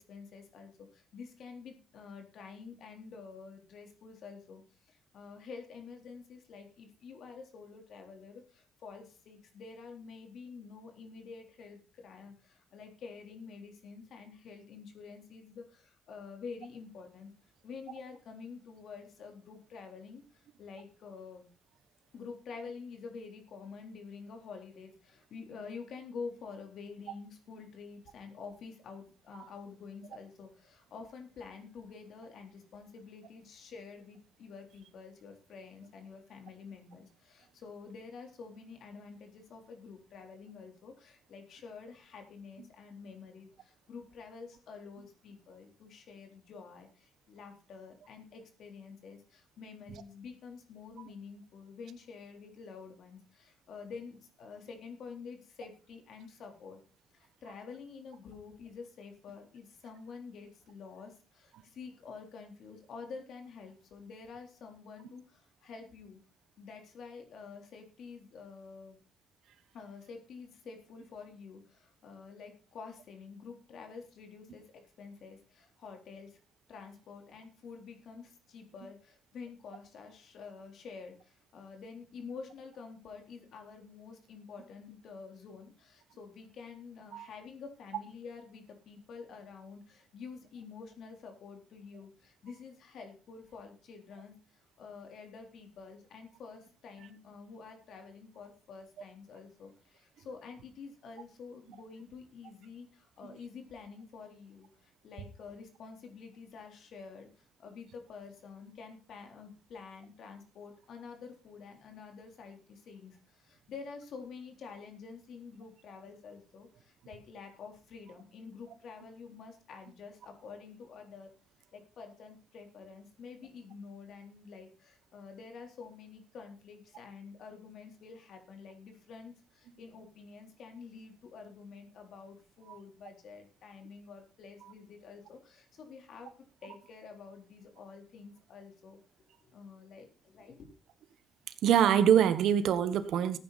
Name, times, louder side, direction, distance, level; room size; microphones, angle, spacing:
voice 1, 0.0-17.3 17.6-21.5 22.1-56.8 57.1-66.2 66.6-69.0 69.7-76.4 76.7-121.3 121.7-139.0 139.4-140.7, left 5 dB, 70° left, 3.7 m, -48 dB
voice 2, 141.6-143.4, right 9 dB, 75° right, 1.4 m, -24 dB
15.0 x 9.4 x 4.2 m
cardioid pair, 90°, 0 cm